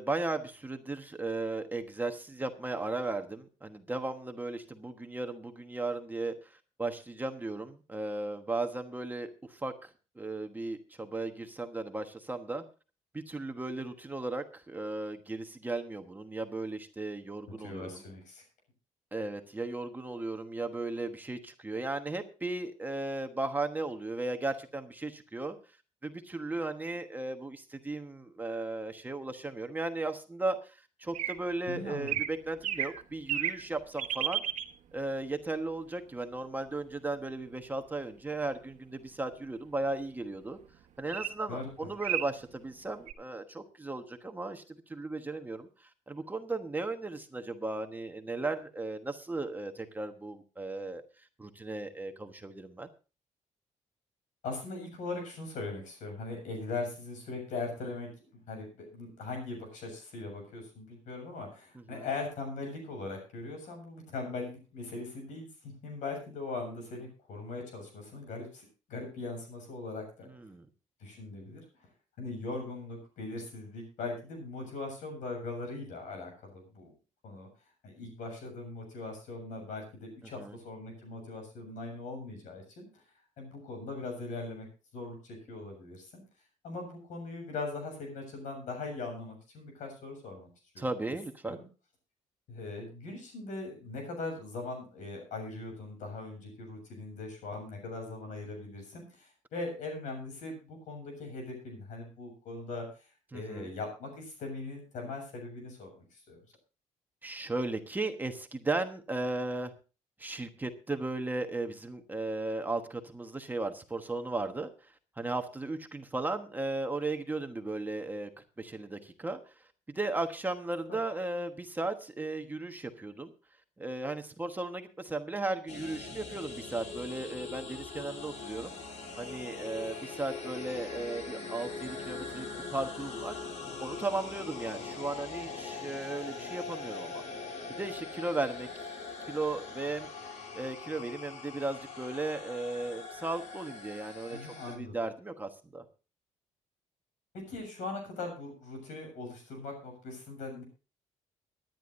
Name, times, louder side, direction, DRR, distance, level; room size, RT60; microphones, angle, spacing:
voice 1, 0.0-6.3 6.8-9.9 10.2-12.6 13.1-18.0 19.1-25.6 26.0-34.4 34.9-40.6 41.0-45.7 46.1-51.0 51.4-52.9 61.7-62.0 70.3-70.7 80.4-80.5 90.8-91.6 103.3-103.7 107.2-109.7 110.2-114.7 115.2-118.3 118.6-119.4 119.9-123.3 123.8-128.7 129.2-133.4 133.8-137.2 137.8-139.0 139.3-140.1 140.5-145.8, right 2 dB, 15° right, 6 dB, 1.3 m, -36 dB
voice 2, 17.6-18.4 31.7-32.2 41.5-41.7 54.4-58.1 58.5-70.3 71.0-71.9 72.2-76.9 77.2-77.5 77.8-83.0 83.4-84.7 84.9-86.2 86.6-90.5 90.7-90.9 91.5-91.7 92.5-106.4 120.9-121.0 144.3-145.0 147.3-150.6, left 3 dB, 90° left, 3 dB, 7.3 m, -40 dB
sound 1, 31.1-31.3 32.1-32.3 32.6-33.0 33.3-33.6 34.0-34.6 41.1-41.3 41.7-41.8 42.0-42.2 43.1-43.2, right 11 dB, 75° right, 1.3 m, -31 dB
sound 2, 125.7-144.8, left 4 dB, 65° left, 3.4 m, -42 dB
24.0 x 10.5 x 2.6 m, 0.33 s
cardioid pair, 130°, 13 cm